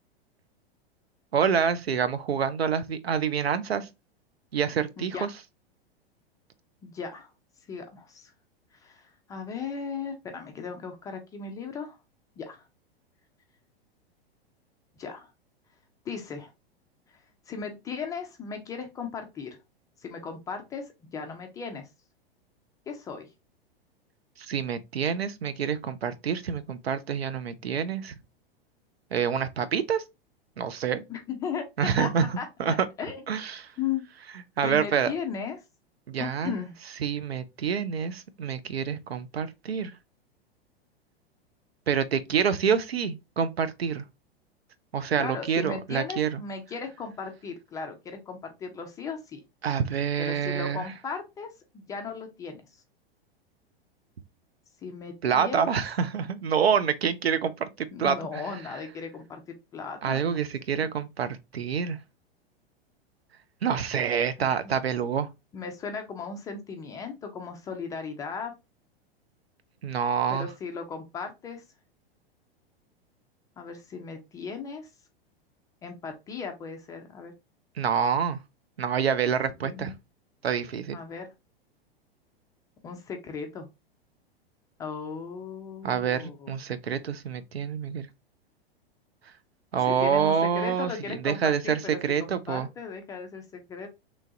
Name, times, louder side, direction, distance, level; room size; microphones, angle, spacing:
voice 1, 1.3-3.9 4.5-5.3 24.4-28.1 29.1-30.0 30.6-31.0 31.8-32.2 32.6-32.7 33.3-33.7 34.6-35.1 36.1-36.5 37.0-39.9 41.9-44.0 44.9-46.4 49.6-50.8 55.2-58.5 60.0-62.0 63.6-65.3 69.8-70.5 77.8-78.4 78.8-79.9 80.4-81.0 85.8-88.1 89.7-92.7, right 7 dB, 80° right, 0.5 m, -27 dB
voice 2, 5.0-5.3 6.8-7.3 7.7-8.3 8.8-12.0 12.4-12.6 15.0-15.3 16.1-16.5 17.5-19.6 20.0-21.9 22.9-23.3 31.1-31.7 32.0-32.1 32.4-33.2 33.8-34.0 34.6-35.6 36.2-36.7 45.2-49.4 50.2-51.5 51.7-52.6 54.8-55.7 57.9-60.4 64.4-64.7 65.5-68.5 70.3-71.6 73.6-74.9 75.8-77.3 79.6-79.9 80.9-81.3 82.8-83.7 84.8-86.6 89.9-93.9, left 5 dB, 10° left, 0.3 m, -37 dB
3.1 x 2.2 x 2.6 m
figure-of-eight pair, 95°, 30 cm